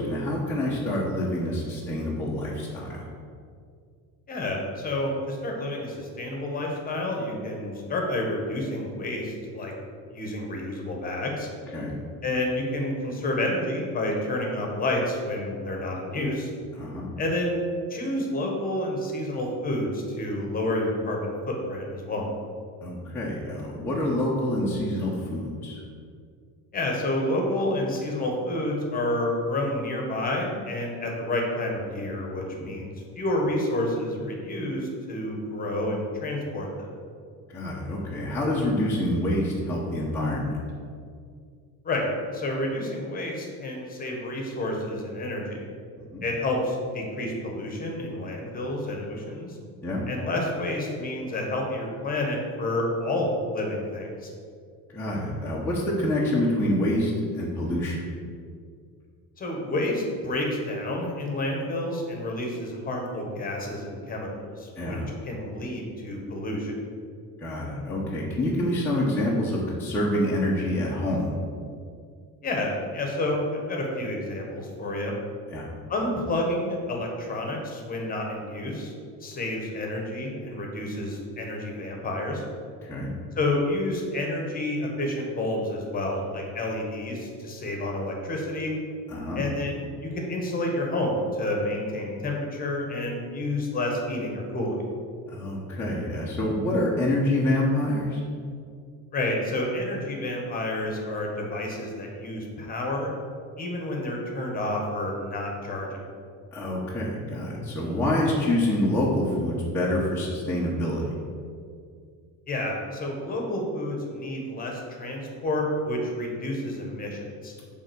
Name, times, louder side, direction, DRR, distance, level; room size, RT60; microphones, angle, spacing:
voice 1, 0.0-3.0 11.7-11.9 16.8-17.2 22.8-25.8 32.6-32.7 37.5-40.6 46.0-46.2 49.8-50.1 54.9-58.0 64.8-65.1 67.4-71.3 75.5-75.7 82.8-83.2 89.1-89.5 95.3-98.2 106.5-111.1, left 1 dB, 5° left, -7 dB, 0.9 m, -27 dB
voice 2, 4.3-9.7 10.1-11.5 12.2-16.5 17.2-17.6 17.9-22.3 26.7-36.9 41.8-42.1 42.3-45.7 46.2-49.6 50.1-54.3 59.4-65.0 65.2-66.8 72.4-75.1 75.9-78.9 79.2-82.4 83.3-88.8 89.3-94.8 99.1-103.1 103.6-106.0 112.5-117.5, left 1 dB, 25° left, 0 dB, 1.2 m, -29 dB
8.8 x 3.7 x 6.8 m, 2.2 s
cardioid pair, 170°, 36 cm